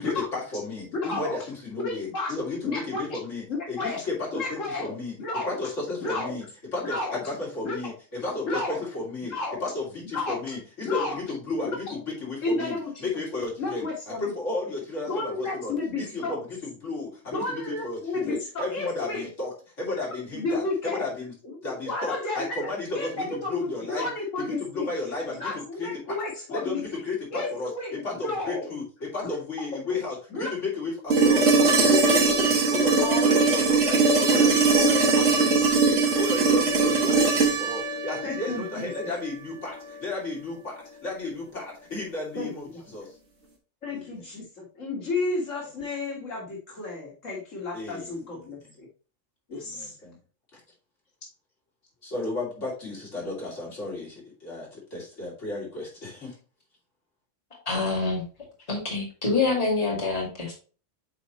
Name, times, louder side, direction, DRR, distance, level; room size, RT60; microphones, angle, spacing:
voice 1, 0.0-5.1 5.5-6.4 6.7-9.3 9.6-21.3 21.6-24.1 24.4-26.2 26.5-40.7 41.0-43.1 43.9-44.2 47.7-48.7 49.5-50.2 50.5-50.6 52.0-56.4, left 3 dB, 70° left, -4 dB, 3.1 m, -33 dB
voice 2, 1.0-1.4 1.8-2.3 2.7-3.2 3.5-4.0 4.3-5.6 6.0-6.4 6.8-7.2 7.6-7.8 8.5-8.8 9.3-9.6 10.1-10.5 10.8-11.2 12.4-13.1 13.6-14.3 15.1-16.4 17.3-19.3 19.8-20.0 20.3-21.1 21.4-24.9 25.3-26.9 27.3-28.7 29.2-29.4 30.3-30.5 31.3-31.5 34.3-34.4 34.7-35.6 38.2-38.9 42.3-42.8 43.8-48.9 49.5-50.0, left 2 dB, 85° left, -2 dB, 2.2 m, -32 dB
sound 1, 31.1-39.2 41.3-41.4, right 4 dB, 75° right, 1.8 m, -21 dB
voice 3, 57.7-58.2 58.7-60.5, left 3 dB, 30° left, -2 dB, 2.3 m, -26 dB
8.2 x 4.2 x 3.0 m, 0.37 s
omnidirectional pair, 1.3 m